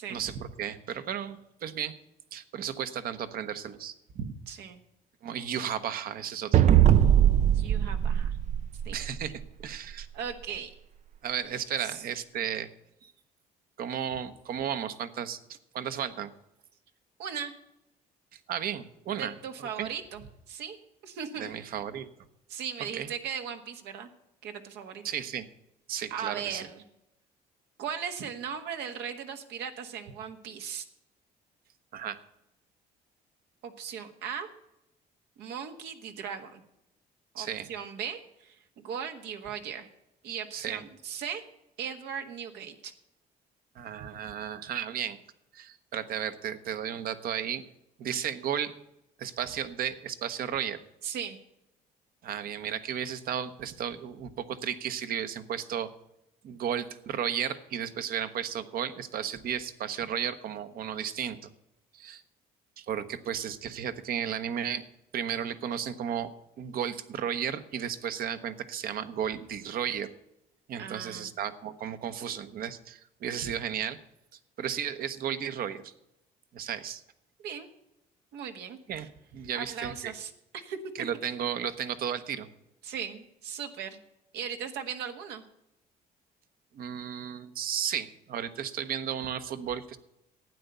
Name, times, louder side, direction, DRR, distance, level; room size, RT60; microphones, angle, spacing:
voice 1, 0.0-1.9 2.3-4.3 5.2-6.6 8.9-9.3 9.6-10.1 11.2-12.7 13.0-13.1 13.8-15.4 15.7-16.3 18.5-19.3 19.8-19.9 21.4-22.1 22.9-23.1 25.0-25.5 25.9-26.7 31.9-32.2 37.4-37.7 40.5-40.8 43.7-45.2 45.5-47.6 48.0-48.7 49.2-50.8 52.2-55.9 56.4-61.5 61.9-62.2 62.8-64.8 65.1-70.1 70.7-74.0 74.6-75.9 76.5-77.0 78.9-80.1 81.0-82.5 86.7-90.0, right 9 dB, 60° right, 11 dB, 1.1 m, -34 dB
voice 2, 4.5-4.8 7.5-8.4 8.8-9.0 10.1-10.7 11.8-11.9 17.2-17.5 19.2-20.2 20.5-20.8 21.0-21.5 22.5-24.1 24.4-25.0 26.1-26.8 27.8-30.8 33.6-34.5 35.4-36.6 37.3-39.9 40.2-41.4 41.8-42.9 51.0-51.4 70.8-71.3 77.4-77.7 78.3-78.8 79.5-81.1 82.8-84.0 84.3-85.4, right 7 dB, 80° right, 6 dB, 1.5 m, -38 dB
sound 1, 6.5-9.2, right 10 dB, 45° right, 0.5 m, -21 dB
12.0 x 9.2 x 6.8 m, 0.84 s
cardioid pair, 110°, 17 cm